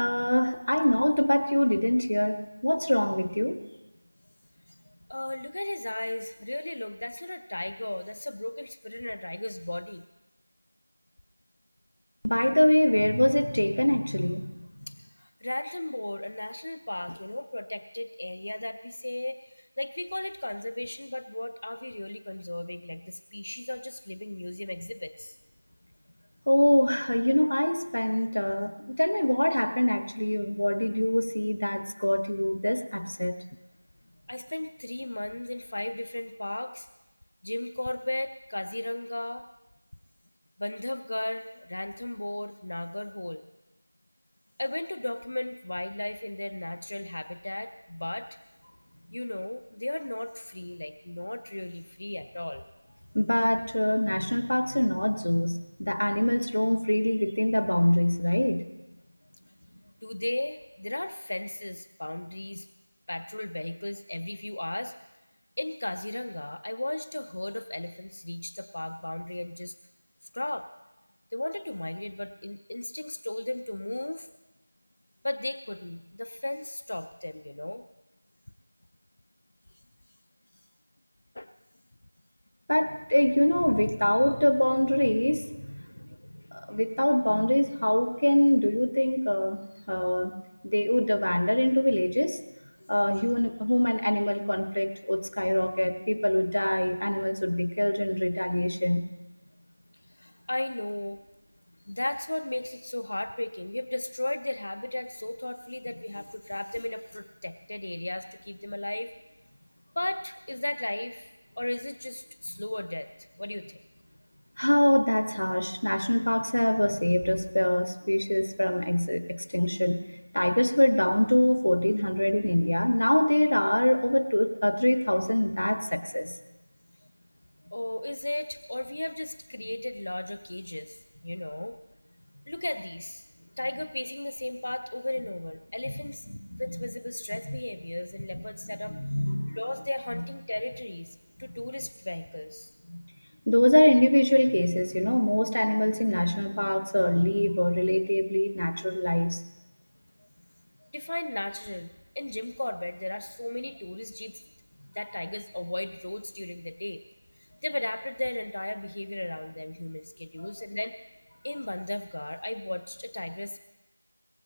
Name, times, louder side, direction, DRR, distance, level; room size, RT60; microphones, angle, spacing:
voice 1, 0.0-3.6 12.2-14.6 26.5-33.4 53.1-58.7 82.7-86.0 86.5-89.6 89.9-90.3 90.6-92.4 92.9-99.1 114.6-120.0 120.3-126.3 136.3-136.6 137.5-137.6 139.0-139.6 140.1-140.2 141.5-141.6 142.9-143.0 143.5-149.4 160.4-160.5, left 1 dB, 80° left, 7 dB, 1.5 m, -24 dB
voice 2, 5.1-10.0 14.9-25.4 34.3-36.9 37.4-39.5 40.6-43.4 44.6-48.4 49.1-52.6 60.0-62.7 63.1-64.9 65.6-69.7 70.3-70.7 71.3-74.3 75.2-77.9 81.3-81.5 100.1-101.2 101.9-109.1 110.0-113.8 127.7-131.8 132.5-133.3 133.6-136.2 136.6-139.0 139.5-142.7 150.9-154.4 154.9-157.0 157.4-160.9 161.4-163.6, left 1 dB, 35° left, 9 dB, 0.5 m, -35 dB
25.0 x 12.5 x 2.9 m, 1.0 s
figure-of-eight pair, 180°, 0 cm